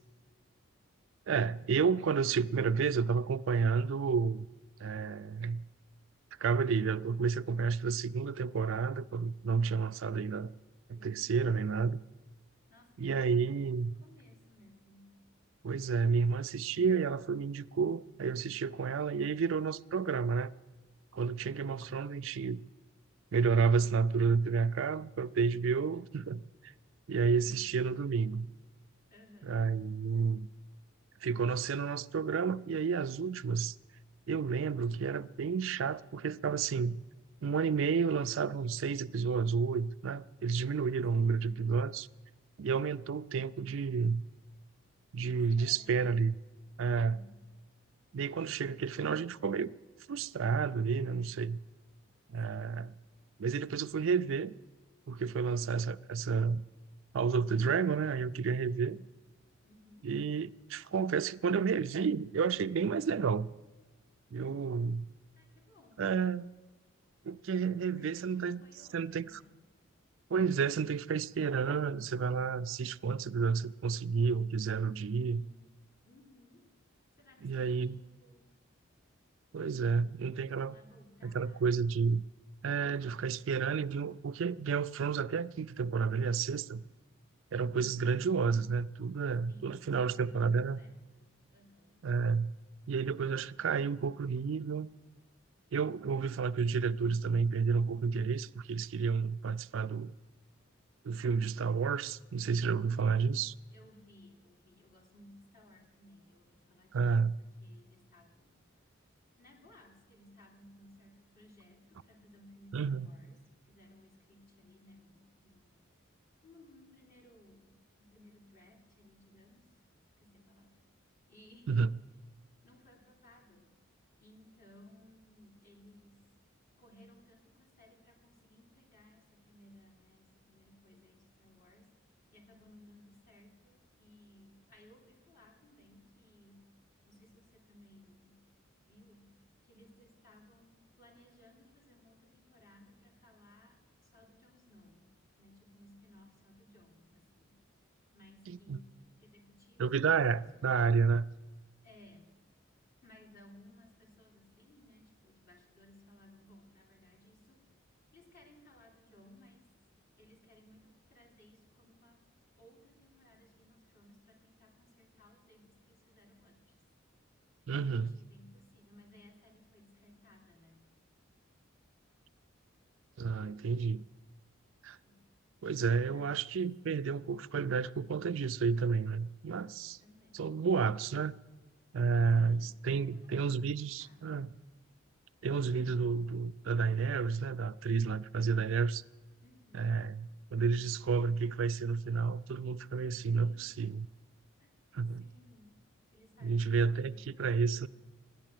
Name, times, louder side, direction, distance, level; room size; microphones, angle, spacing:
voice 1, 1.3-4.5 4.8-5.6 6.4-10.5 11.0-12.0 13.0-13.9 15.6-20.5 21.1-22.6 23.3-26.7 27.1-28.5 29.4-30.5 31.2-33.8 34.3-37.0 37.4-42.1 42.6-44.2 45.1-46.4 46.8-47.2 48.1-49.7 50.1-51.6 52.3-52.9 53.4-54.5 55.1-56.6 57.1-59.0 60.0-63.5 64.3-65.0 66.0-66.5 67.2-68.6 68.9-69.4 70.3-75.4 77.4-78.0 79.5-80.8 81.2-82.2 82.6-86.8 87.5-90.8 92.0-92.5 92.9-94.9 95.7-100.1 101.0-103.5 106.9-107.3 112.7-113.1 121.7-121.9 148.5-148.8 149.8-151.3 167.7-168.1 173.2-174.0 174.8-175.0 175.6-180.0 180.3-181.3 181.9-184.5 185.4-189.0 189.7-190.2 190.5-194.1 194.9-195.2 196.4-197.9, right 5 dB, 70° right, 0.4 m, -31 dB
voice 2, 10.9-11.5 12.7-15.2 27.4-27.9 29.1-29.7 34.6-35.0 41.2-41.8 45.2-46.2 46.7-47.4 51.2-51.4 52.4-52.8 55.2-55.8 58.6-59.1 59.6-60.1 64.4-65.0 65.3-66.0 67.8-69.6 75.2-75.6 76.0-76.7 77.2-78.5 79.9-80.3 80.6-81.7 87.6-88.1 89.5-92.1 102.8-103.5 103.7-107.1 107.4-108.9 109.4-115.8 116.4-119.8 120.2-120.8 121.3-121.9 122.6-123.7 124.2-126.3 126.8-131.9 132.3-136.7 137.1-138.5 138.8-147.6 148.1-150.5 151.8-152.4 153.0-157.8 158.1-159.7 160.2-162.2 162.6-166.9 167.8-170.9 175.0-175.3 176.0-176.5 180.0-180.9 182.2-183.6 184.0-184.3 189.4-190.1 193.1-193.8 194.6-194.7 195.2-195.8 196.1-197.9, left 1 dB, 40° left, 3.3 m, -60 dB
14.0 x 10.5 x 9.0 m
head